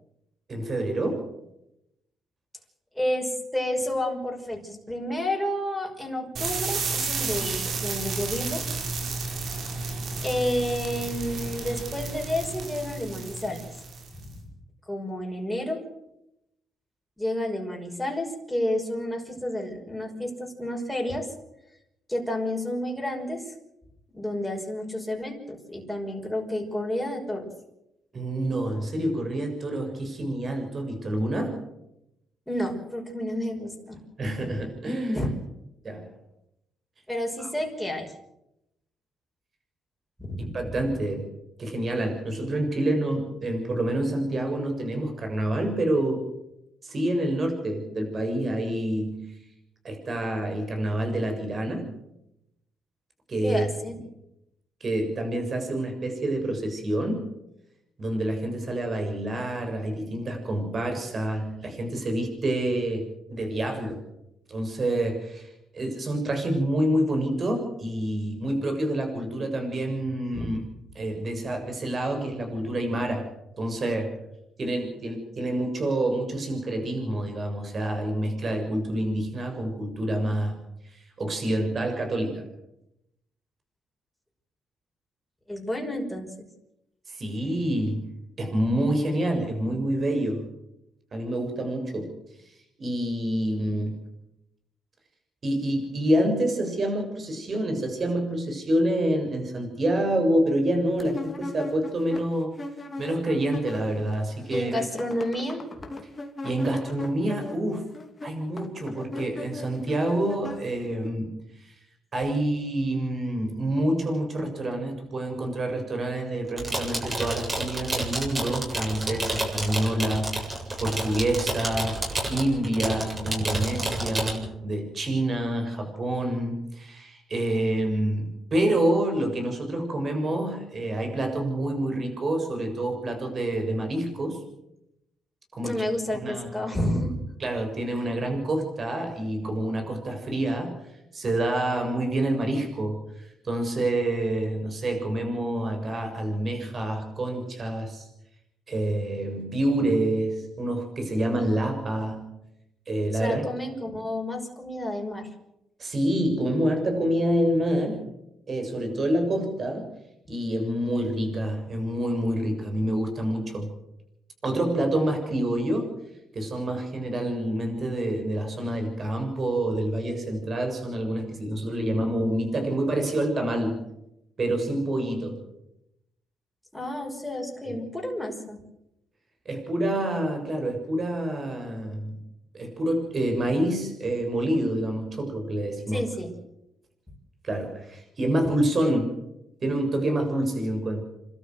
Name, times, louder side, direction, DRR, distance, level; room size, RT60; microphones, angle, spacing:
voice 1, 0.5-1.3 28.1-31.6 34.2-35.3 35.8-36.1 37.4-37.5 40.4-41.3 41.6-46.3 46.8-49.3 49.8-51.9 53.3-53.6 54.8-57.3 58.0-64.0 64.5-70.6 71.0-73.3 73.6-74.2 74.6-80.6 80.9-82.5 87.1-88.1 88.4-90.5 91.1-92.2 92.8-94.0 95.4-102.5 103.0-104.8 106.4-107.8 108.2-111.3 111.6-111.7 112.1-120.6 120.8-134.4 135.5-135.8 136.2-136.5 137.4-140.8 141.1-148.1 148.7-152.3 152.9-153.4 155.8-158.0 158.5-159.9 160.3-163.7 164.4-165.9 166.3-173.9 174.4-175.4 177.6-177.8 179.5-182.2 182.5-186.1 187.4-189.2 189.6-191.0, right 1 dB, 40° right, 4 dB, 7.0 m, -27 dB
voice 2, 3.0-8.6 10.2-13.6 14.9-15.8 17.2-21.3 22.1-23.5 24.1-25.4 25.7-27.5 32.5-34.0 34.4-34.6 35.1-35.3 37.1-38.1 40.2-40.5 53.4-53.9 70.3-70.5 85.5-86.3 104.5-105.6 135.6-137.2 153.1-155.3 176.7-178.6 185.9-186.3, left 1 dB, 5° left, 0 dB, 5.7 m, -30 dB
White Noise Intro, 6.4-14.3, right 4 dB, 65° right, 5.3 m, -32 dB
sound 1, 101.0-104.1 104.4-111.1, left 2 dB, 25° left, 2.9 m, -39 dB
sound 2, 116.5-124.3, right 2 dB, 25° right, 7.3 m, -30 dB
28.5 x 13.0 x 8.0 m, 0.85 s
cardioid pair, 90°, 0 cm